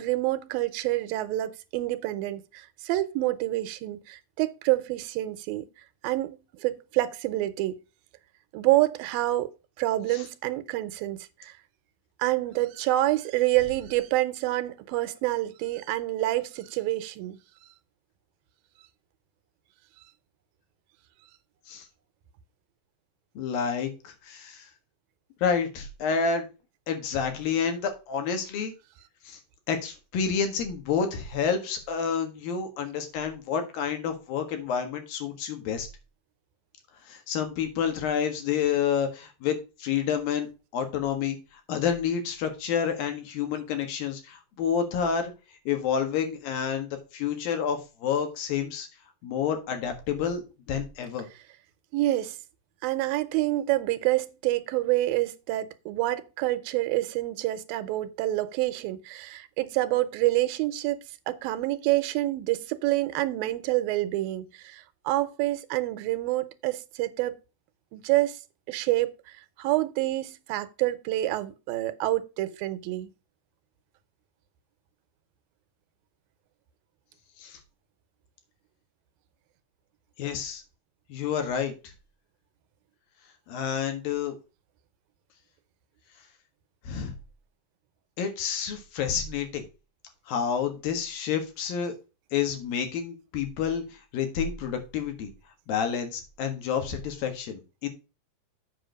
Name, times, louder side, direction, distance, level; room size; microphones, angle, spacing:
voice 1, 0.0-5.7 6.0-7.8 8.5-9.5 9.8-11.6 12.2-17.4 51.9-52.4 52.8-61.0 61.3-67.4 67.9-68.4 68.7-73.1, right 16 dB, 85° right, 2.5 m, -27 dB
voice 2, 23.4-24.7 25.4-26.5 26.9-28.7 29.3-29.4 29.7-35.9 37.1-40.5 40.7-45.3 45.7-48.9 49.2-50.4 50.7-51.3 77.4-77.6 80.2-80.6 81.1-81.9 83.5-84.4 86.9-87.1 88.2-89.7 90.3-91.9 92.3-95.3 95.7-97.9, left 7 dB, 80° left, 3.4 m, -29 dB
7.9 x 6.2 x 5.1 m
omnidirectional pair, 4.1 m